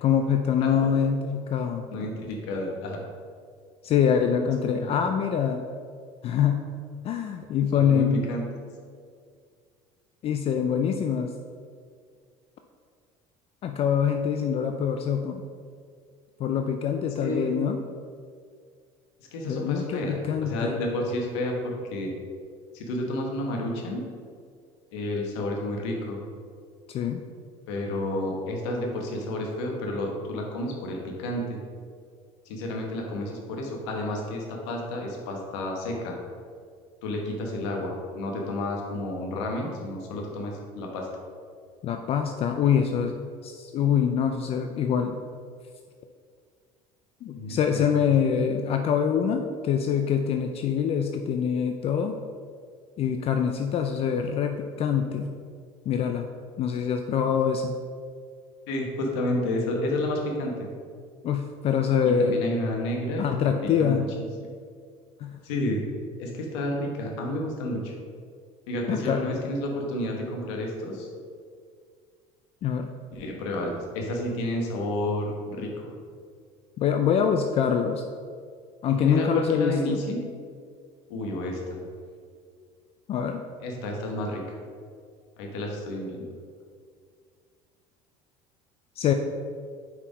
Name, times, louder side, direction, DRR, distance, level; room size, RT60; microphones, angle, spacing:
voice 1, 0.0-1.9 3.8-5.7 6.2-6.6 7.0-8.2 10.2-11.3 13.6-15.4 16.4-17.8 19.5-20.7 26.9-27.2 41.8-45.2 47.2-52.2 53.0-55.3 55.9-56.3 56.6-57.8 61.2-62.4 63.2-64.1 65.2-65.4 68.9-69.2 72.6-72.9 76.8-78.0 78.8-80.0 83.1-83.4 89.0-89.1, left 7 dB, 45° left, 5 dB, 0.4 m, -25 dB
voice 2, 0.6-1.0 1.9-3.0 4.6-5.0 7.7-8.4 17.2-17.5 19.3-22.1 22.7-24.0 24.9-26.2 27.7-31.6 32.4-36.2 37.0-41.1 47.3-47.8 58.7-60.7 62.2-63.3 63.6-64.0 65.4-65.8 66.2-67.9 68.7-71.1 73.1-75.9 78.9-80.2 81.1-81.8 83.6-84.4 85.4-86.3, left 1 dB, 85° left, 0 dB, 1.3 m, -31 dB
5.4 x 4.8 x 4.9 m, 2.1 s
supercardioid pair, 105°, 14 cm